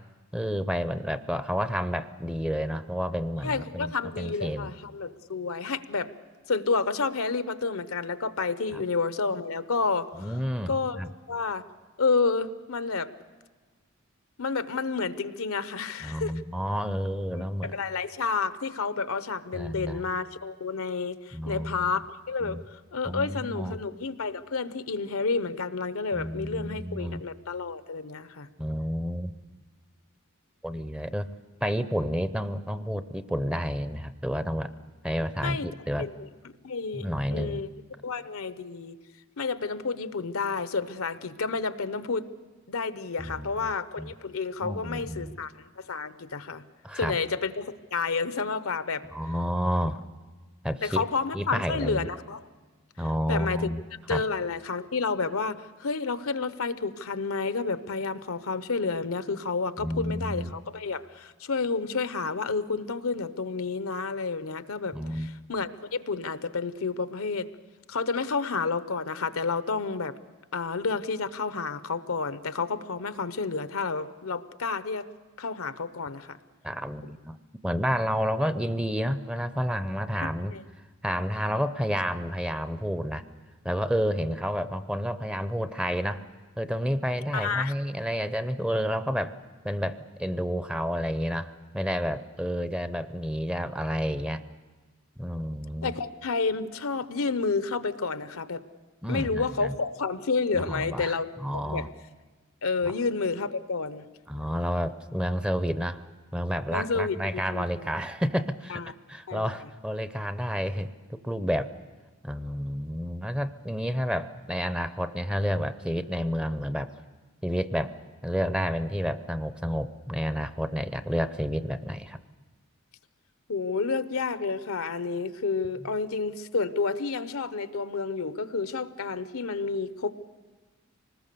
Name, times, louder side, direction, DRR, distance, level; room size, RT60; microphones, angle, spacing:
voice 1, 0.3-4.7 8.7-8.8 10.2-11.1 16.0-17.7 19.5-20.0 21.3-21.9 22.4-22.6 23.1-23.8 26.1-27.2 28.6-29.3 30.6-31.3 31.6-34.7 35.0-36.1 36.9-37.7 43.2-43.7 44.0-44.1 44.6-45.4 46.8-47.2 49.1-50.0 50.6-51.0 51.3-52.1 53.0-53.8 54.1-54.2 59.8-60.5 64.9-65.3 76.6-77.4 77.6-80.5 81.0-83.2 83.6-86.2 86.6-89.4 89.6-94.4 95.2-96.0 99.0-99.8 100.5-101.9 102.8-102.9 104.3-106.0 106.3-108.8 109.1-111.7 112.2-116.9 117.4-117.9 118.2-122.2, equal, 5° right, 11 dB, 0.6 m, -30 dB
voice 2, 3.4-6.1 6.5-10.1 10.7-11.0 11.3-11.6 12.0-13.1 14.4-16.3 17.3-22.6 22.9-28.5 35.4-35.7 36.0-36.3 36.6-37.7 38.0-39.0 39.4-42.3 42.7-45.5 45.8-46.6 47.0-49.0 50.8-52.4 53.3-53.7 54.1-67.5 67.9-70.1 70.5-75.1 75.4-76.4 77.0-77.1 80.2-80.6 87.3-87.7 95.8-98.6 99.1-101.9 102.6-104.1 106.7-107.9 108.7-108.8 109.3-109.4 123.5-130.1, left 4 dB, 80° left, 13 dB, 0.8 m, -30 dB
25.5 x 20.0 x 6.8 m, 1.3 s
head